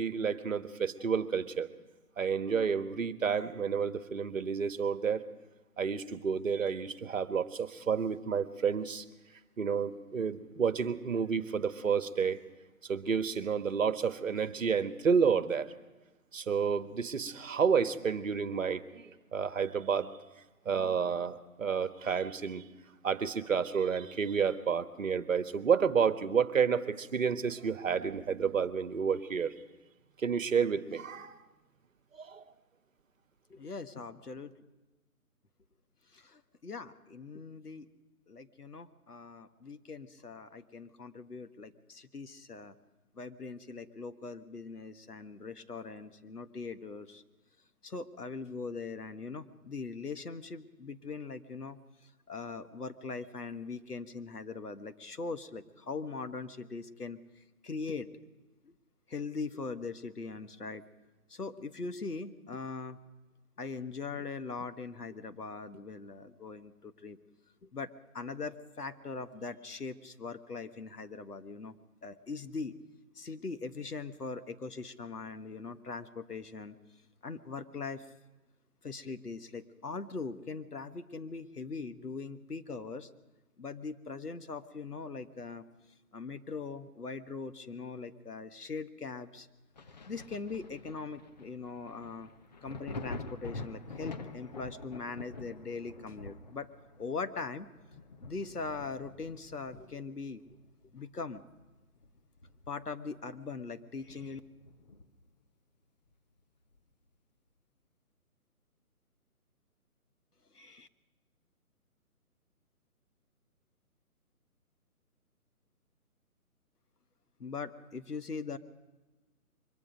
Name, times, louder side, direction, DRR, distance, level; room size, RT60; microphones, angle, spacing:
voice 1, 0.0-1.7 2.2-5.2 5.8-9.0 9.6-12.4 12.9-15.7 16.3-20.1 20.6-22.6 23.0-29.5 30.2-31.4 32.2-32.4, right 6 dB, 55° right, 12 dB, 1.4 m, -30 dB
voice 2, 33.5-34.5 36.1-37.9 38.3-42.7 43.1-47.2 47.8-51.8 52.3-58.1 58.6-58.7 59.1-60.8 61.3-63.0 63.6-67.2 67.6-71.7 72.0-72.7 73.1-76.8 77.2-78.1 78.8-83.1 83.6-85.6 86.1-89.5 90.1-92.3 92.6-96.7 97.0-97.7 98.2-100.4 100.9-101.4 102.7-104.4 110.5-110.9 117.4-118.6, left 4 dB, 80° left, 9 dB, 1.6 m, -41 dB
Thunder, 89.7-101.1 101.5-103.0 103.4-103.5 104.0-105.3 106.7-106.8, left 3 dB, 30° left, 0.9 m, -47 dB
23.5 x 22.0 x 5.2 m, 1.2 s
figure-of-eight pair, 150°, 45 cm